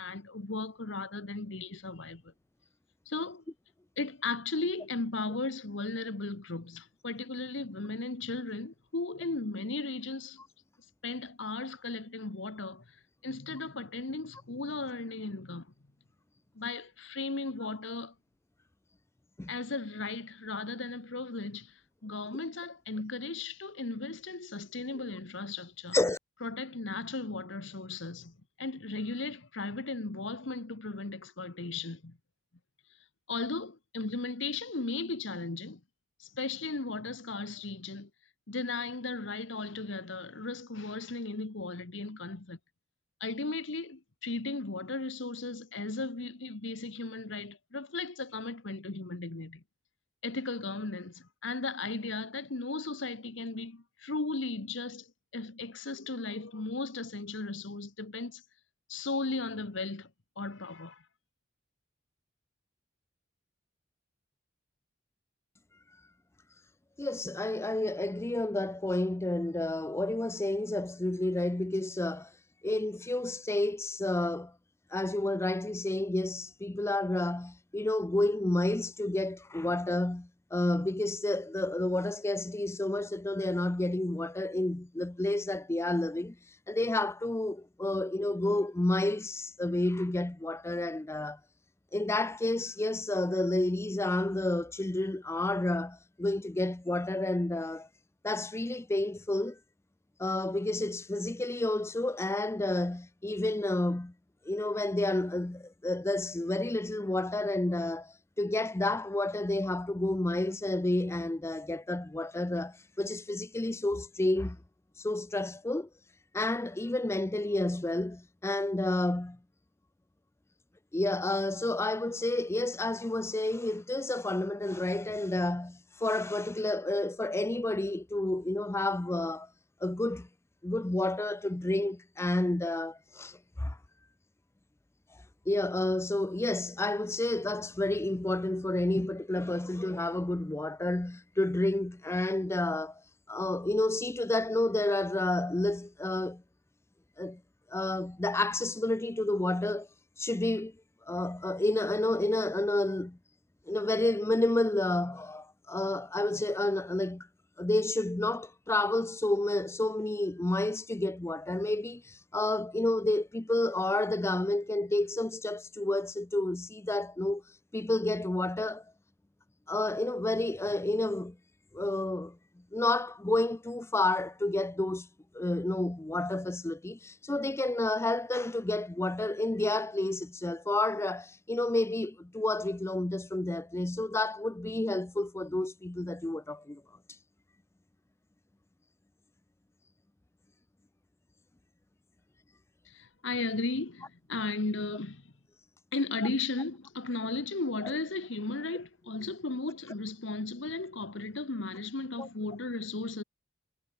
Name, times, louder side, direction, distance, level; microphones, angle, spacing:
voice 1, 0.0-2.3 3.1-3.4 4.0-10.4 11.0-12.8 13.2-15.7 16.6-18.1 19.5-21.7 22.0-26.0 26.4-32.2 33.3-35.8 36.2-38.1 38.5-42.6 43.2-49.6 50.2-55.1 55.3-58.4 58.9-60.1 60.4-61.0 192.9-195.2 195.9-203.2, left 3 dB, 70° left, 1.2 m, -36 dB
voice 2, 67.0-72.3 72.6-74.5 74.9-91.4 91.9-97.9 98.2-99.6 100.2-104.1 104.4-114.6 115.0-115.9 116.3-119.4 120.9-129.5 129.8-130.3 130.6-133.8 135.1-143.0 143.3-146.4 147.2-147.4 147.7-149.9 150.2-150.7 151.1-153.2 153.7-157.3 157.6-168.8 169.7-171.4 171.7-172.4 172.7-175.1 175.3-186.8 187.1-187.2 202.2-202.3, left 2 dB, 15° left, 0.5 m, -30 dB
head